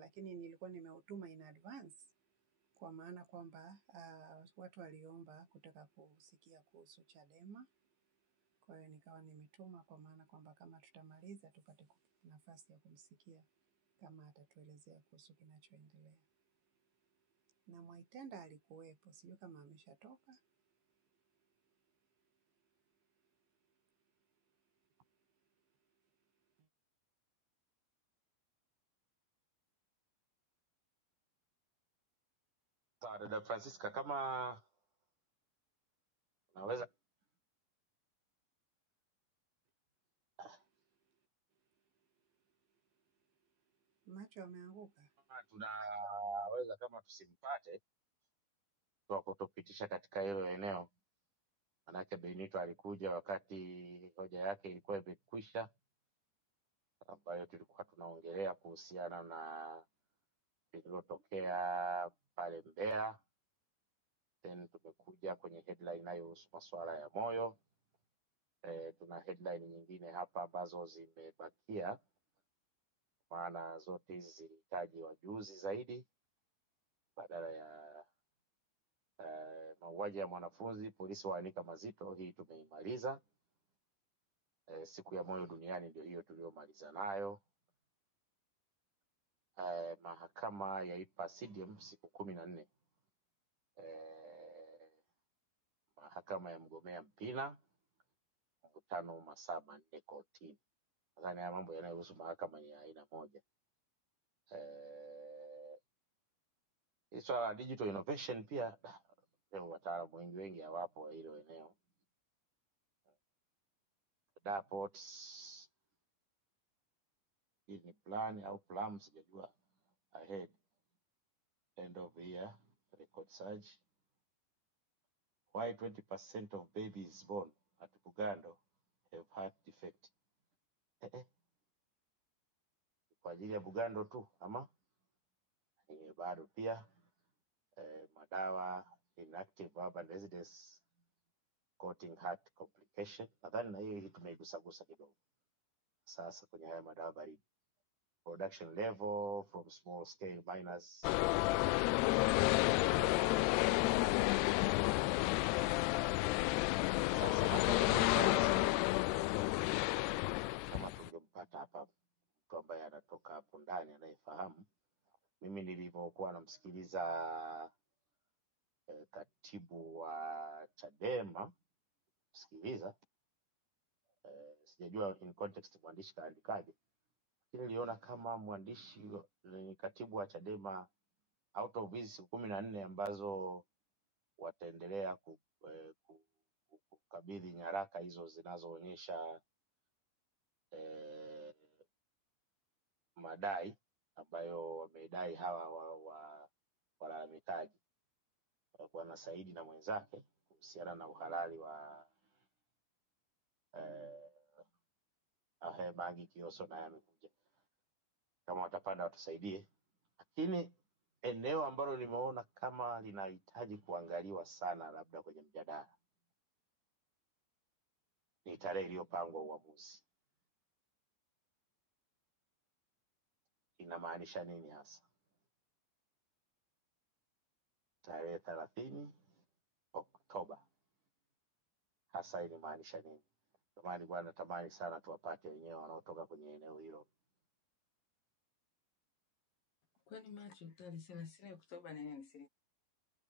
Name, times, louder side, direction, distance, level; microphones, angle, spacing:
voice 1, 0.0-2.0 2.8-7.7 8.7-12.0 12.2-13.4 14.0-16.2 17.7-20.4 44.1-45.1, right 6 dB, 85° right, 7.2 m, -53 dB
voice 2, 33.0-34.6 36.5-36.9 40.4-40.6 45.3-47.8 49.1-50.9 51.9-55.7 57.1-59.8 60.7-62.1 62.4-63.2 64.4-67.5 68.6-72.0 73.3-76.0 77.2-78.0 79.2-83.2 84.7-87.4 89.6-92.7 93.8-94.9 96.0-97.6 98.9-99.8 100.1-100.6 101.2-103.3 104.5-105.8 107.1-109.0 109.5-111.7 114.4-115.7 117.7-119.5 120.1-120.5 121.8-122.6 123.1-123.8 125.5-127.5 128.2-128.6 129.1-129.9 131.0-131.3 133.2-134.7 135.9-136.9 137.8-140.8 141.8-142.7 143.0-145.1 146.1-147.4 148.3-151.2 152.9-153.9 157.1-158.7 160.7-161.9 162.5-164.6 165.4-167.7 168.9-171.5 172.3-172.9 174.2-176.7 177.5-180.9 181.5-183.6 184.4-185.4 185.6-186.2 187.1-189.4 190.7-191.5 193.2-193.7 194.2-196.5 197.0-197.7 198.8-200.2 200.6-202.1 203.7-204.3 205.6-207.0 208.5-209.7 210.4-210.7 211.2-215.9 218.5-220.0 223.8-225.0 228.0-229.2 229.9-230.0 230.3-230.6 232.1-233.2 233.8-237.0, right 3 dB, 45° right, 9.1 m, -43 dB
sound 1, 151.0-161.1, left 20 dB, 80° left, 2.6 m, -31 dB
voice 3, 240.1-242.5, left 6 dB, 55° left, 5.2 m, -49 dB
omnidirectional pair, 5.1 m